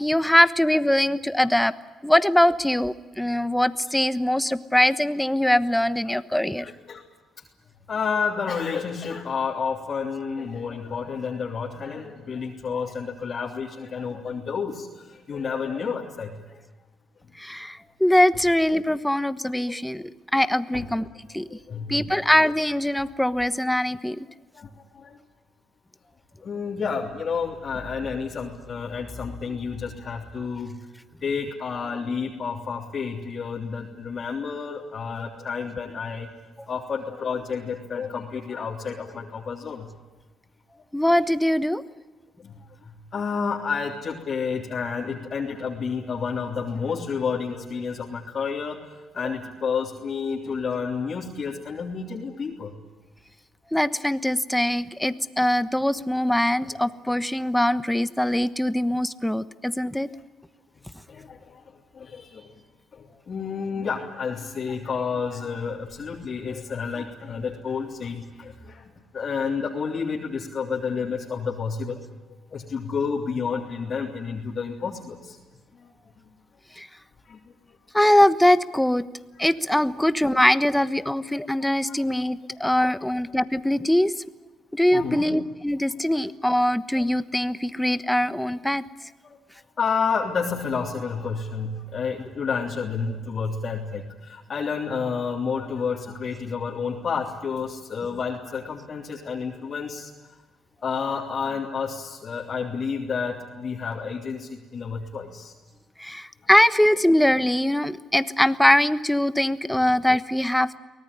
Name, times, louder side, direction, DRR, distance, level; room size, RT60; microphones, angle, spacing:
voice 1, 0.0-1.7 2.0-6.6 17.4-21.0 21.3-21.5 21.9-24.3 40.9-41.8 53.7-60.1 76.8-76.9 77.9-79.1 79.4-84.1 84.7-88.8 106.0-110.8, left 1 dB, 5° left, 13 dB, 1.2 m, -22 dB
voice 2, 6.4-7.0 7.9-16.6 19.7-19.8 20.7-20.9 21.5-22.2 24.5-25.2 26.4-30.8 31.2-36.3 36.7-39.9 42.4-42.5 42.8-52.7 56.6-56.8 61.1-62.5 62.9-72.0 72.5-75.4 75.7-75.9 77.3-77.4 80.7-81.1 81.6-82.1 82.7-83.1 84.9-85.4 89.2-89.4 89.8-100.1 100.8-105.5 109.7-109.8, left 5 dB, 50° left, -2 dB, 3.3 m, -30 dB
24.0 x 18.5 x 10.0 m, 1.2 s
cardioid pair, 90°, 0 cm